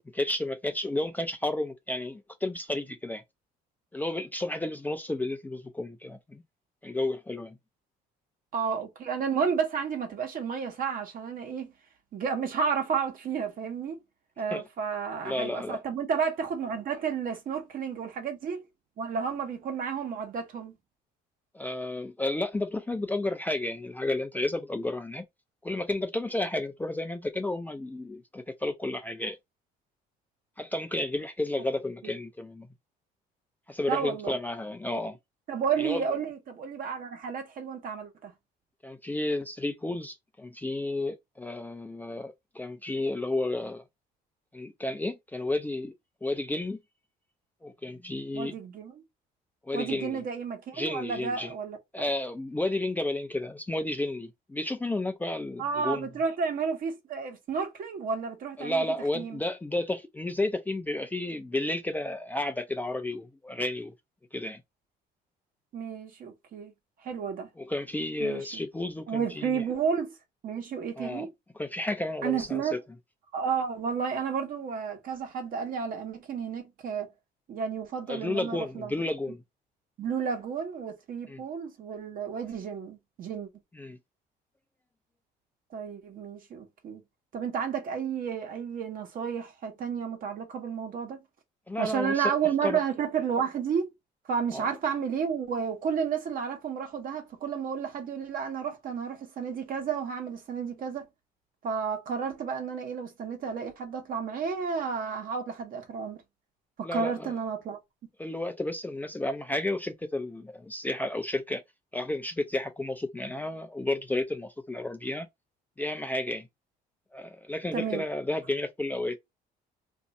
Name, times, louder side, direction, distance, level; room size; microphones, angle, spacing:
voice 1, 0.0-3.2 3.9-6.4 6.8-7.5 14.5-14.6 15.2-15.8 21.5-25.2 25.6-29.4 30.6-32.7 33.7-35.2 35.8-36.0 38.8-43.8 44.5-45.9 46.2-46.8 47.6-48.6 49.6-50.2 50.7-51.5 51.9-56.0 58.6-63.9 64.3-64.6 67.6-69.6 71.0-71.3 71.6-72.8 78.1-79.4 81.3-81.4 83.7-84.0 91.7-92.3 92.6-92.8 94.5-94.7 106.8-107.3 108.2-111.6 111.9-115.3 115.8-116.5 117.1-119.2, left 2 dB, 10° left, 0.4 m, -32 dB
voice 2, 8.5-11.7 12.1-14.0 14.4-18.6 19.0-20.7 33.9-34.4 35.5-38.3 48.3-49.0 49.7-51.8 55.6-58.9 59.1-59.4 65.7-66.7 67.0-67.5 68.2-68.4 69.1-70.1 70.4-71.3 72.2-72.7 73.3-77.1 77.5-78.9 80.0-83.5 85.7-87.0 87.3-91.2 91.8-93.9 94.3-101.1 101.6-106.2 106.8-107.8 117.7-118.0, right 6 dB, 55° right, 1.1 m, -31 dB
2.6 x 2.3 x 3.9 m
cardioid pair, 110°, 17 cm